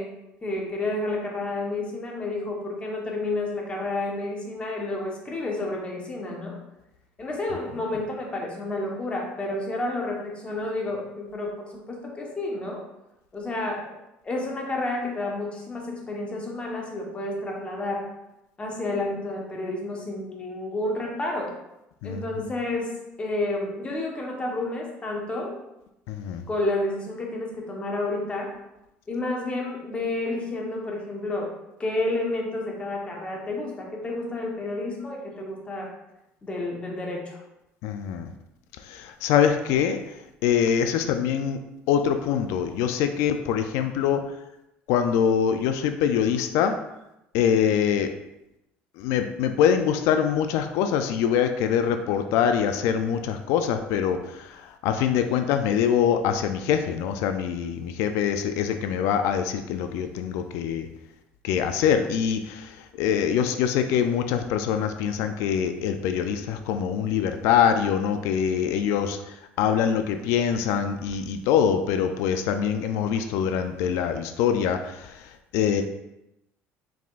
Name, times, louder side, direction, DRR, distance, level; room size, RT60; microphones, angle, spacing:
voice 1, 0.0-6.6 7.2-12.9 13.3-14.0 14.2-18.1 18.6-21.5 22.0-22.9 23.2-25.6 26.5-28.5 29.1-31.5 31.8-35.9 36.4-37.4, left 2 dB, 25° left, -1 dB, 1.1 m, -30 dB
voice 2, 22.0-22.5 26.1-26.4 37.8-38.3 38.9-40.0 40.4-41.6 41.9-44.2 44.9-46.8 47.3-48.1 49.0-60.9 61.4-62.7 63.0-69.2 69.6-75.2 75.5-75.8, left 8 dB, 80° left, 8 dB, 0.3 m, -24 dB
4.7 x 3.5 x 2.4 m, 0.90 s
supercardioid pair, 100°, 5 cm